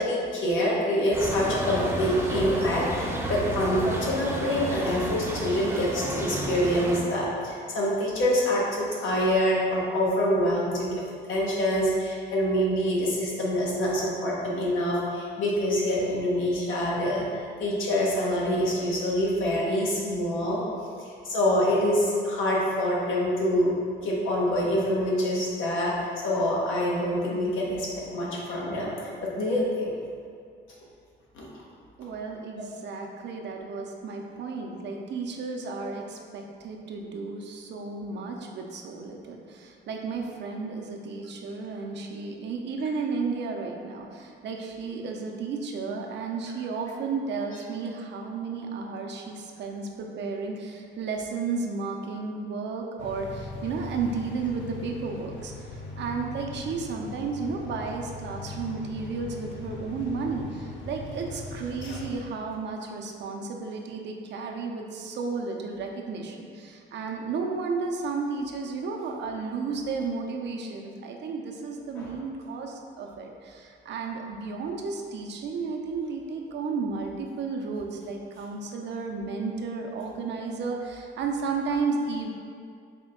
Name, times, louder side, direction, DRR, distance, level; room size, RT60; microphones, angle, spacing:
voice 1, 0.0-20.7 21.2-23.7 24.0-29.9 31.3-31.5 71.9-72.1, equal, 85° left, -5 dB, 0.9 m, -26 dB
sound 1, 1.1-7.0, equal, 10° right, 0.5 m, -31 dB
voice 2, 32.0-82.3, right 4 dB, 60° right, 1 dB, 0.5 m, -33 dB
sound 2, 53.0-62.2, left 2 dB, 65° left, 0.6 m, -39 dB
4.3 x 2.2 x 3.6 m, 2.3 s
cardioid pair, 90°, 20 cm